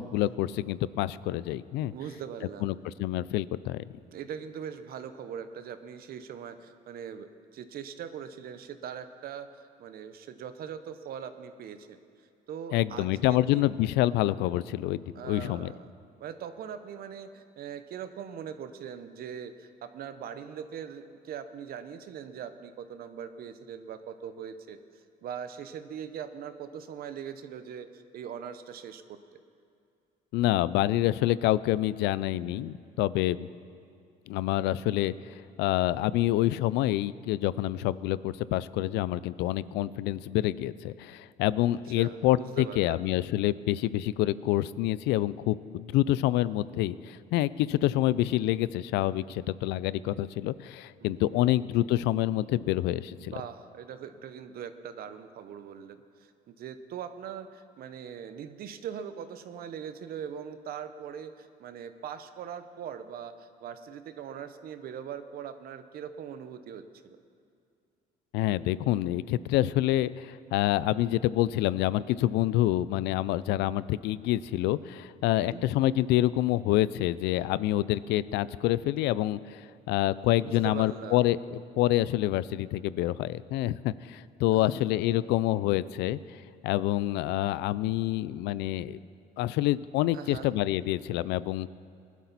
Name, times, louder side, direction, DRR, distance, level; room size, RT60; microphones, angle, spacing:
voice 1, 0.0-1.9 2.6-3.8 12.7-15.7 30.3-33.5 34.3-53.3 68.3-86.2 86.6-89.0 89.4-91.7, left 15 dB, 85° left, 18 dB, 0.4 m, -27 dB
voice 2, 1.8-2.8 4.1-12.0 12.5-13.4 15.1-15.9 16.2-24.8 25.2-29.2 41.7-43.1 51.0-51.4 53.2-67.2 75.2-75.6 80.4-81.3 84.5-84.8 90.1-90.5, right 8 dB, 60° right, 10 dB, 0.8 m, -41 dB
20.0 x 12.0 x 4.1 m, 2.4 s
cardioid pair, 110°, 17 cm